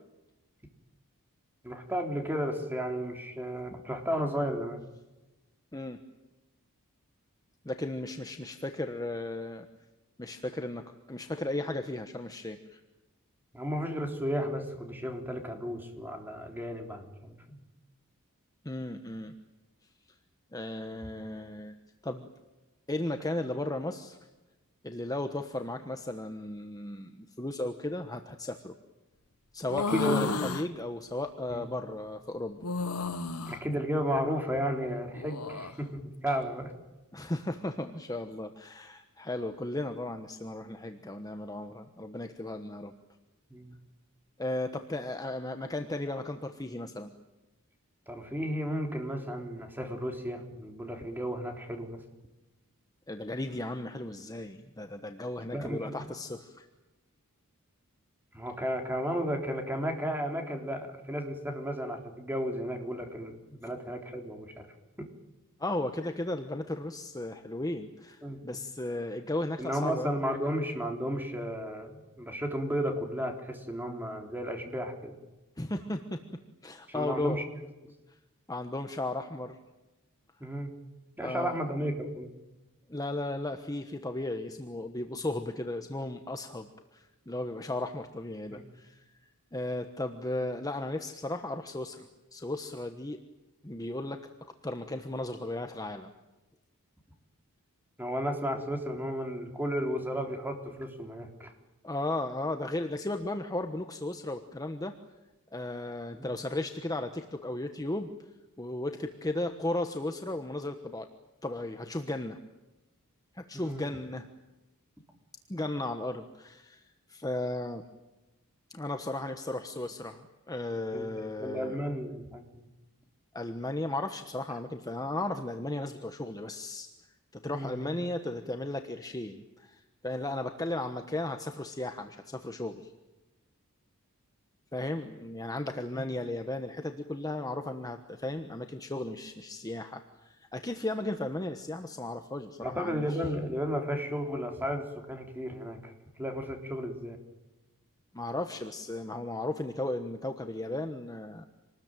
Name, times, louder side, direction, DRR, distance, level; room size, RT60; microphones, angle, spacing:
voice 1, 1.6-4.8 13.5-17.6 29.9-30.2 31.5-31.6 33.5-36.7 43.5-43.8 48.1-52.0 55.5-56.1 58.3-64.7 65.0-65.1 68.2-68.4 69.6-75.1 76.9-77.4 80.4-80.8 81.2-82.3 88.5-88.6 98.0-101.5 106.2-106.4 113.5-113.9 120.9-121.1 121.4-122.7 127.5-127.8 142.6-145.9 146.2-147.2, equal, 10° right, 3 dB, 3.7 m, -33 dB
voice 2, 7.6-9.7 10.2-12.8 18.6-19.3 20.5-21.7 22.0-22.3 22.9-24.2 24.8-28.7 29.5-32.6 36.3-36.4 37.1-42.9 44.4-47.1 53.1-56.6 65.6-70.2 75.6-76.2 76.6-77.4 78.5-79.6 81.2-81.6 82.9-89.0 89.5-93.2 93.6-94.2 94.6-96.1 101.8-104.9 105.5-108.1 108.6-111.1 111.4-112.4 113.3-114.3 115.5-117.8 118.7-121.8 123.3-126.9 127.3-132.9 134.7-143.2 148.1-151.4, left 1 dB, 15° left, 6 dB, 1.2 m, -35 dB
sound 1, 29.6-30.7 32.6-33.6 35.1-35.7, left 3 dB, 80° left, 1.5 m, -32 dB
27.0 x 20.0 x 9.1 m, 1.1 s
head